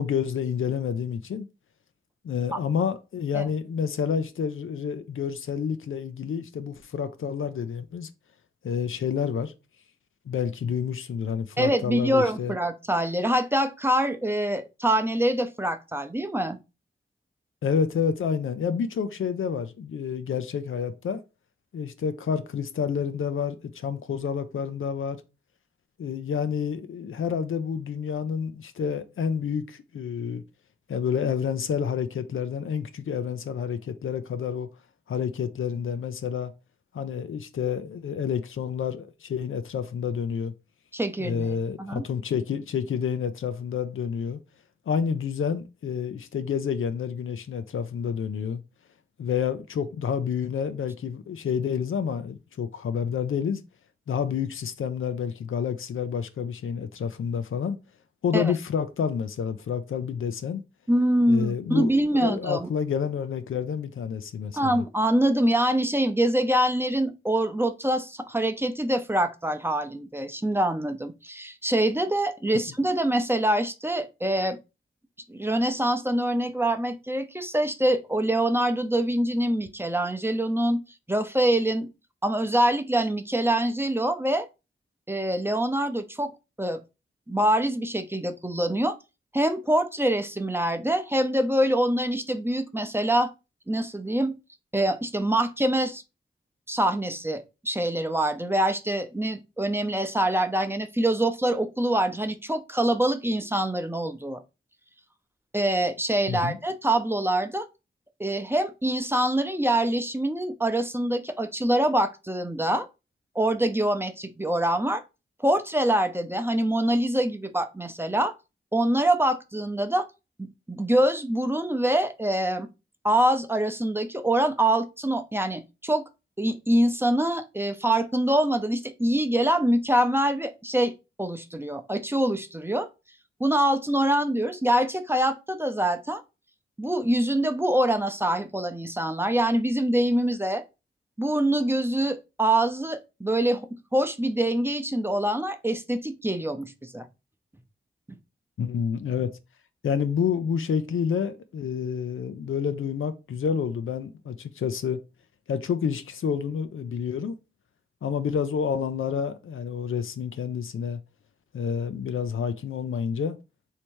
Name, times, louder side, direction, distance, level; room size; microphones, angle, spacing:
voice 1, 0.0-1.5 2.2-8.1 8.6-9.5 10.3-12.5 17.6-21.2 21.7-25.2 26.0-30.4 30.9-34.7 35.1-36.5 36.9-40.5 41.2-44.4 44.9-48.6 49.2-53.6 54.1-57.8 58.2-60.6 61.3-61.9 62.2-64.8 106.3-106.6 148.6-149.3 149.8-155.0 155.5-157.4 158.0-161.0 161.5-163.4, left 7 dB, 85° left, 0.5 m, -29 dB
voice 2, 11.6-16.6 40.9-42.0 58.3-58.5 60.9-62.7 64.5-74.6 75.3-80.8 81.1-81.9 82.2-84.5 85.1-86.3 86.6-86.8 87.3-89.0 89.3-93.3 93.7-94.3 94.7-96.0 96.7-104.4 105.5-107.7 108.2-112.9 113.3-115.0 115.4-118.3 118.7-120.1 120.7-122.7 123.0-126.0 126.4-130.9 131.2-132.9 133.4-136.2 136.8-140.6 141.2-147.1, right 1 dB, 10° right, 0.6 m, -25 dB
3.3 x 2.8 x 4.6 m
cardioid pair, 45°, 20 cm